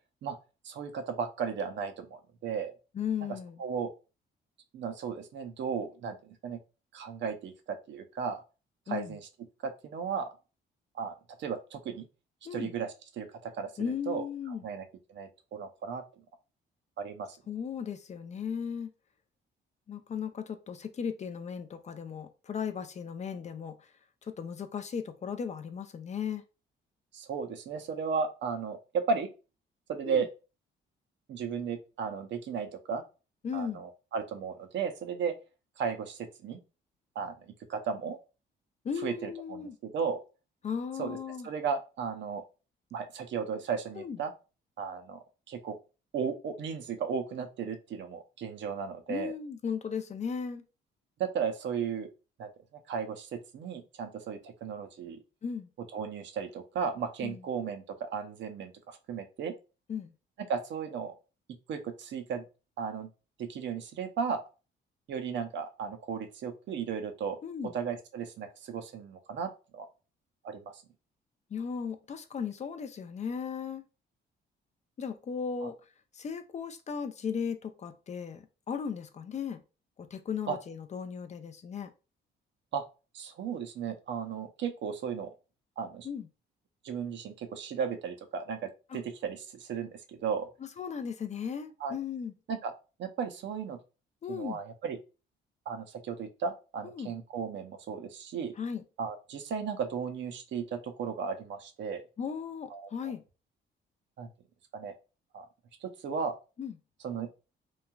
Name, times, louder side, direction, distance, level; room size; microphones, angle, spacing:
voice 1, 0.6-2.7 3.6-3.9 4.7-6.6 6.9-8.4 8.9-9.2 9.6-10.3 10.9-11.1 11.4-12.0 12.5-14.2 14.6-16.0 17.0-17.3 27.1-29.3 29.9-30.3 31.3-33.0 33.5-35.3 35.8-36.6 37.2-37.4 37.7-38.2 39.0-40.2 41.0-41.2 41.4-42.4 42.9-44.3 44.8-45.8 46.1-49.3 51.2-52.1 52.4-52.5 52.9-55.2 55.9-59.5 60.5-61.1 61.7-62.4 62.8-63.1 63.4-64.4 65.1-67.4 67.7-69.9 70.4-70.8 75.6-75.7 80.5-80.6 82.7-82.8 83.1-85.3 85.8-86.1 86.8-90.5 91.8-91.9 92.5-92.7 93.0-93.8 94.3-95.0 95.7-98.5 99.0-102.0 102.7-103.1 104.2-104.3 104.7-104.9 105.3-105.5 105.8-106.3 107.0-107.3, right 6 dB, 65° right, 0.6 m, -35 dB
voice 2, 2.9-3.6 8.9-9.1 12.5-12.7 13.8-14.6 17.5-18.9 19.9-23.9 24.2-26.4 30.1-30.3 33.4-33.9 38.8-39.8 40.6-41.5 44.0-44.2 49.1-50.6 55.4-55.7 57.2-57.4 59.9-60.1 67.4-67.7 71.5-73.8 75.0-75.8 76.1-79.6 80.0-81.9 86.0-86.3 88.9-89.0 90.8-92.3 94.2-94.6 96.8-97.1 98.6-98.8 102.2-103.2 106.6-106.8, left 7 dB, 35° left, 0.4 m, -36 dB
3.1 x 2.3 x 2.2 m
cardioid pair, 90°, 20 cm